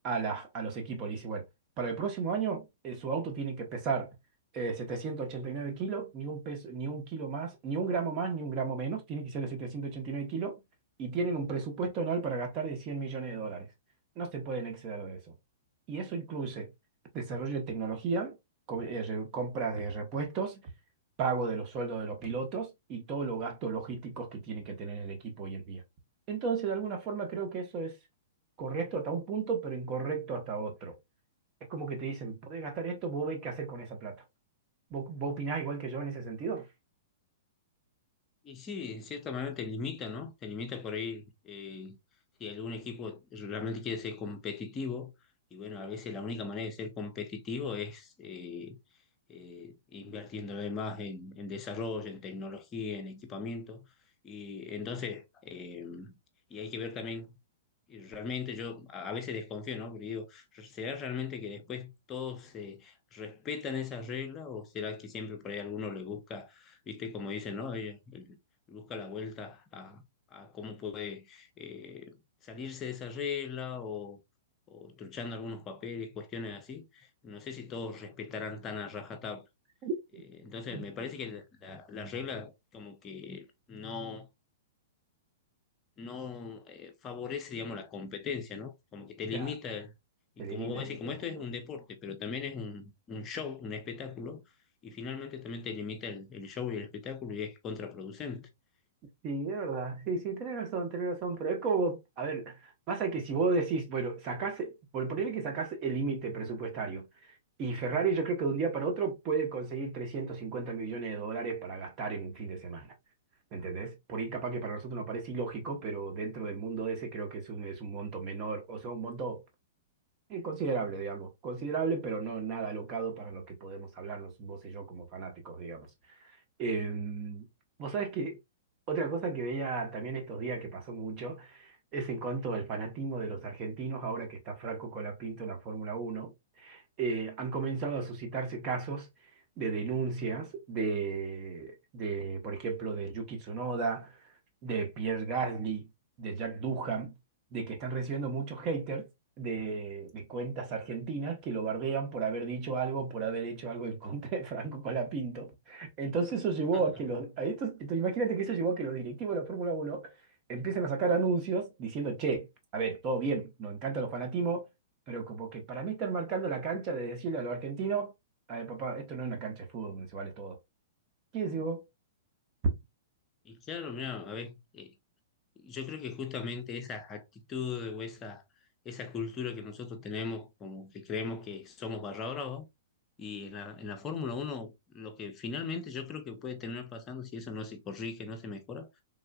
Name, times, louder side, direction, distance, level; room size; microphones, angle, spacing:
voice 1, 0.0-1.4 1.8-4.1 4.5-10.6 11.0-13.7 14.2-15.3 15.9-16.7 17.1-18.4 18.7-20.7 21.2-25.8 26.3-28.0 28.6-31.0 31.7-34.1 34.9-36.7 79.8-80.2 80.7-80.8 89.3-89.5 90.4-91.1 99.2-112.9 113.5-119.4 120.3-125.9 126.2-126.3 126.6-127.5 127.8-128.4 128.9-136.3 136.6-139.1 139.6-144.2 144.6-145.9 146.2-147.1 147.5-149.1 149.4-160.1 160.5-162.5 162.7-164.7 165.1-168.1 168.5-170.6 171.3-171.8, right 4 dB, 35° right, 1.0 m, -34 dB
voice 2, 38.4-41.9 42.4-45.1 45.5-48.8 49.3-53.8 54.2-56.1 56.5-57.4 57.9-68.3 68.7-70.0 70.3-74.2 74.7-79.4 80.4-84.3 86.0-89.9 90.4-94.4 94.8-98.5 156.7-156.8 173.4-174.9 175.6-178.4 178.8-182.6 183.2-188.9, left 5 dB, 25° left, 0.7 m, -39 dB
3.5 x 2.4 x 2.3 m
figure-of-eight pair, 110°, 0 cm